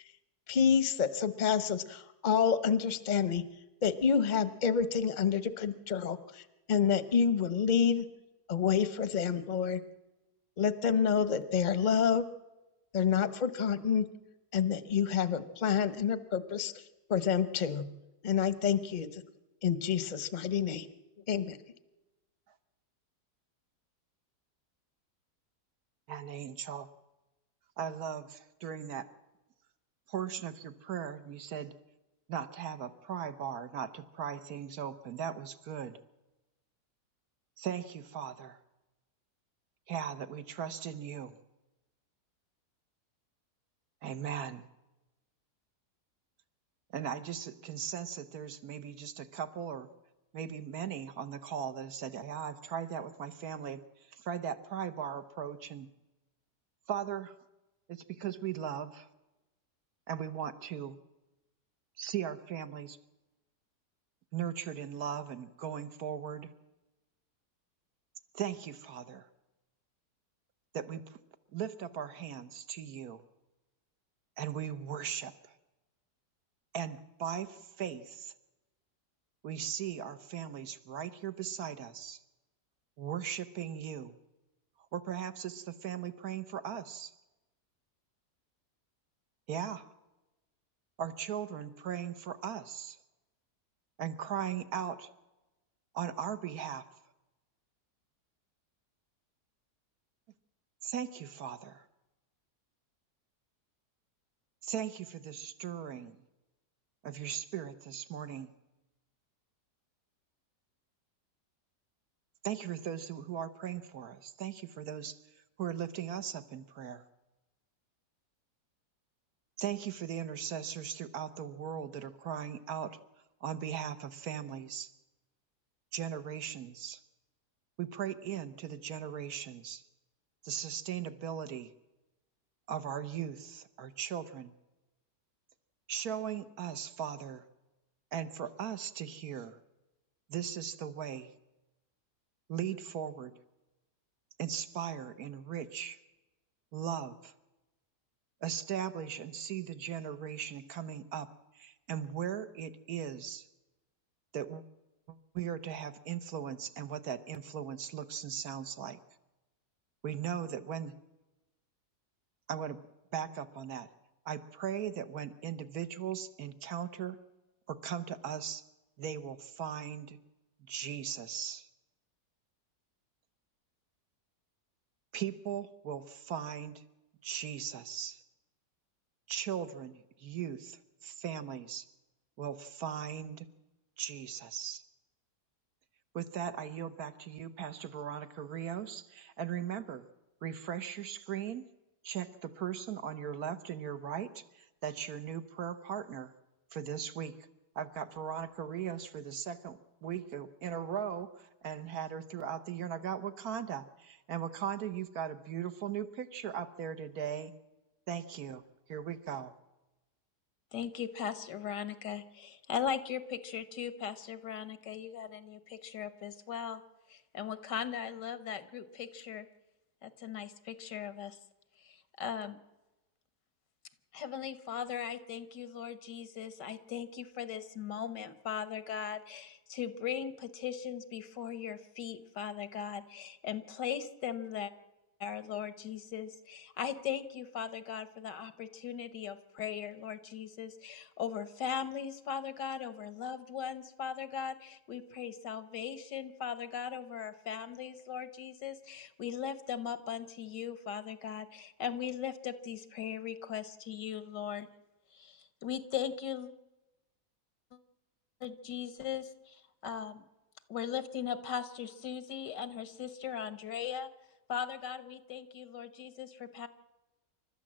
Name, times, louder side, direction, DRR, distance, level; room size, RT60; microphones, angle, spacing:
voice 1, 0.5-3.4 3.8-6.4 6.7-8.0 8.5-9.8 10.6-12.3 12.9-14.1 14.5-16.7 17.1-17.8 18.2-19.2 19.6-20.9 21.3-21.6, left 7 dB, 35° left, 14 dB, 0.8 m, -28 dB
voice 2, 26.1-26.9 27.8-29.1 30.1-31.7 32.3-36.0 37.6-38.6 39.9-41.4 44.0-44.6 46.9-49.9 50.3-53.8 54.1-55.9 56.9-57.3 57.9-59.1 60.1-61.0 62.0-63.0 64.3-66.5 68.3-69.3 70.7-71.2 71.5-73.2 74.4-75.3 76.7-78.3 79.4-82.2 83.0-84.2 84.9-87.1 89.5-89.9 91.0-93.0 94.0-95.1 95.9-96.8 100.8-101.8 104.6-106.2 107.0-108.5 112.4-115.2 115.6-117.0 119.6-123.0 123.4-124.9 125.9-127.0 127.8-129.8 130.4-131.7 132.7-134.5 135.9-137.4 138.1-139.6 140.3-141.3 142.5-143.3 144.4-146.0 146.7-147.3 148.4-151.3 151.5-153.5 154.3-154.6 155.1-159.0 160.0-160.9 162.5-162.8 163.1-163.9 164.2-167.2 167.7-168.6 169.0-170.2 170.7-171.7 175.1-176.8 177.2-178.2 179.3-181.9 182.4-183.5 184.0-184.8 186.1-190.1 190.4-191.7 192.0-196.3 196.7-197.5 197.7-207.5 208.1-208.6 208.9-209.5, right 9 dB, 65° right, 10 dB, 1.5 m, -38 dB
voice 3, 210.7-216.8 217.1-219.5 220.0-221.4 221.8-222.6 224.1-234.7 235.2-254.7 255.1-256.5 258.4-260.2 260.7-264.1 264.5-266.7, left 8 dB, 90° left, 13 dB, 1.8 m, -39 dB
28.5 x 13.0 x 7.5 m, 1.0 s
omnidirectional pair, 1.8 m